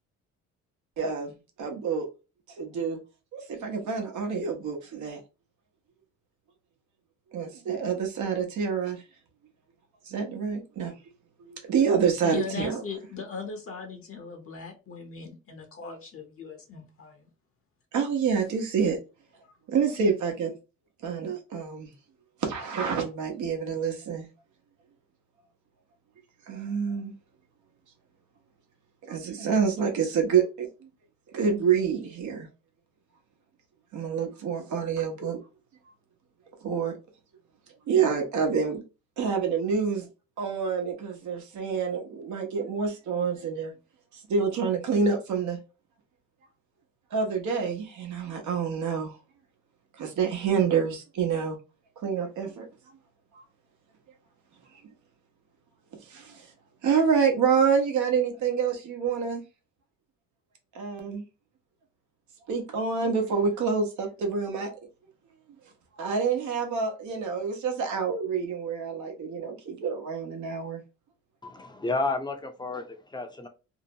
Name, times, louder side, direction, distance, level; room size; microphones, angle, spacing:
voice 1, 1.0-2.1 2.6-3.0 3.3-5.2 7.3-9.0 10.1-10.9 11.4-12.8 17.9-19.0 19.7-20.5 21.0-21.9 22.4-24.3 26.5-27.1 29.1-30.9 31.3-32.5 33.9-35.4 36.6-37.0 37.9-38.8 39.2-40.1 40.4-43.7 44.1-45.6 47.1-49.2 49.9-51.6 52.0-52.7 53.3-53.4 56.0-56.5 56.8-59.4 60.7-61.2 62.5-64.8 66.0-70.8, right 6 dB, 75° right, 1.0 m, -27 dB
voice 2, 12.2-17.3, left 5 dB, 45° left, 0.8 m, -39 dB
voice 3, 71.4-73.5, left 3 dB, 15° left, 0.6 m, -31 dB
2.7 x 2.1 x 2.7 m
cardioid pair, 90°, 30 cm